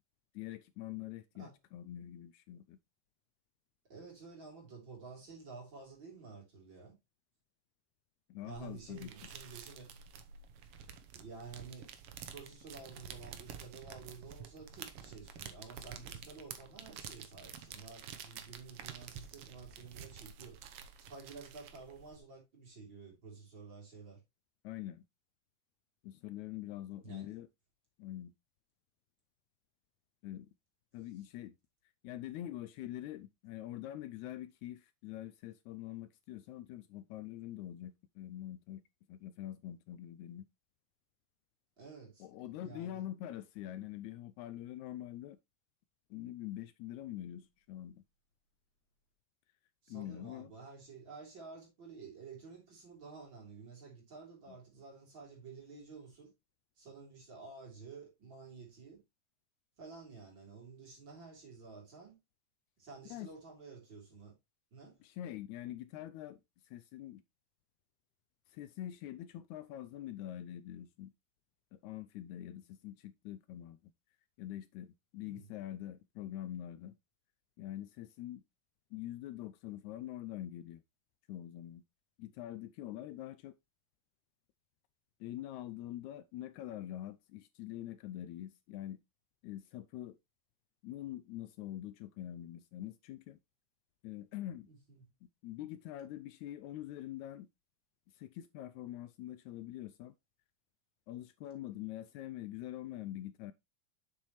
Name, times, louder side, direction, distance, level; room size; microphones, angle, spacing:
voice 1, 0.3-2.8 8.3-9.1 24.6-25.0 26.0-27.5 28.0-28.3 30.2-30.5 30.9-31.6 32.0-38.8 39.1-40.4 42.2-45.4 46.1-48.0 49.9-50.5 54.5-54.6 63.1-63.3 65.0-67.2 68.5-71.1 71.7-73.9 74.4-77.0 77.6-78.4 78.9-80.8 81.3-81.8 82.2-83.6 85.2-89.0 89.4-90.2 90.8-93.4 94.0-94.7 95.2-97.5 98.1-100.1 101.1-103.5, left 13 dB, 80° left, 1.8 m, -44 dB
voice 2, 3.9-7.0 8.4-9.9 11.1-11.9 12.3-20.6 21.1-24.2 27.0-27.4 41.8-42.3 42.6-43.1 49.8-56.3 56.8-59.0 59.8-62.2 62.8-64.3 64.7-65.0 75.2-75.5 94.7-95.0, right 4 dB, 40° right, 4.0 m, -51 dB
sound 1, 8.5-22.2, right 8 dB, 65° right, 1.6 m, -50 dB
7.5 x 7.1 x 3.1 m
omnidirectional pair, 3.5 m